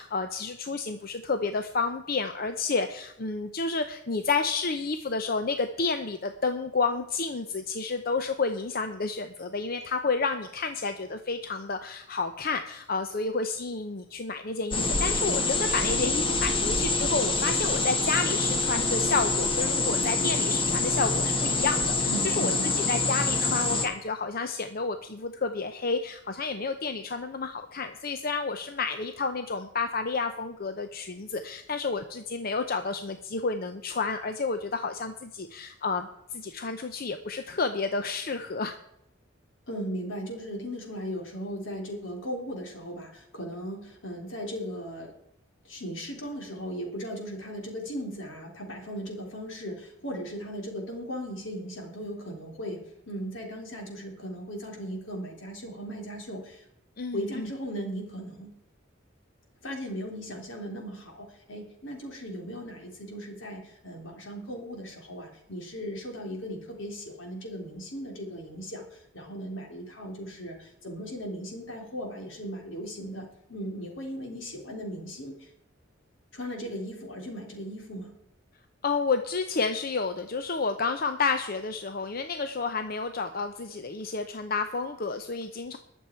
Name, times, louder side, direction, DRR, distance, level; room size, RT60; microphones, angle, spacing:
voice 1, 0.0-36.1 36.3-38.8 57.0-57.5 78.8-85.8, left 4 dB, 50° left, 8 dB, 0.7 m, -30 dB
sound 1, 14.7-23.9, left 3 dB, 25° left, 1.5 m, -26 dB
voice 2, 22.1-22.8 39.7-45.1 45.6-56.6 57.1-58.5 59.6-75.5 76.3-78.2, equal, 75° left, 1 dB, 3.5 m, -37 dB
21.0 x 7.2 x 4.5 m, 0.82 s
head